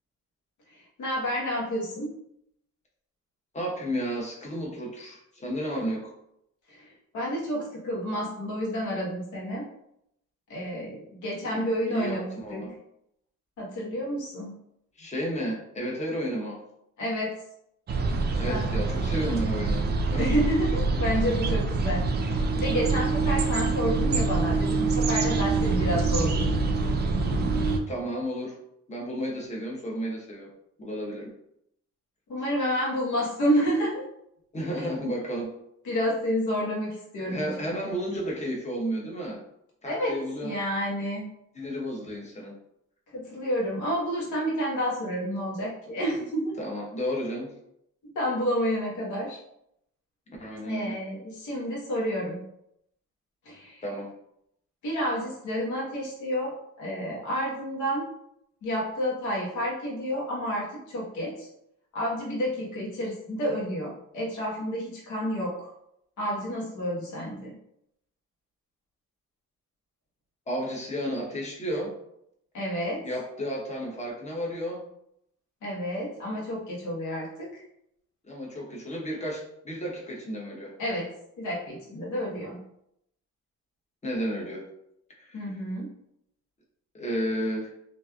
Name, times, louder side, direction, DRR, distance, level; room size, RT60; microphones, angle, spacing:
voice 1, 0.7-2.1 6.7-6.9 7.1-9.7 10.5-12.6 13.6-14.5 17.0-17.3 18.4-18.7 20.2-26.5 32.3-34.0 34.8-34.9 35.8-37.5 39.8-40.1 40.4-41.3 43.1-46.6 48.1-49.4 50.7-52.4 53.4-53.8 54.8-58.0 58.6-61.5 61.9-65.5 66.2-67.5 72.5-73.0 75.6-77.6 80.8-81.1 81.4-82.6 85.3-85.9, equal, 75° left, -4 dB, 1.1 m, -30 dB
voice 2, 3.5-6.1 11.5-12.8 15.0-16.6 18.3-20.3 27.9-28.6 28.9-30.5 30.8-31.3 34.5-35.5 37.3-39.4 39.8-40.5 41.5-42.5 46.6-47.5 50.4-51.0 53.8-54.1 70.5-71.9 73.0-74.8 78.2-80.8 84.0-84.6 85.2-85.4 86.9-87.7, equal, 25° left, -2 dB, 0.9 m, -32 dB
sound 1, 17.9-27.8, right 3 dB, 35° right, 0.4 m, -25 dB
3.0 x 2.5 x 2.3 m, 0.76 s
cardioid pair, 90°, 30 cm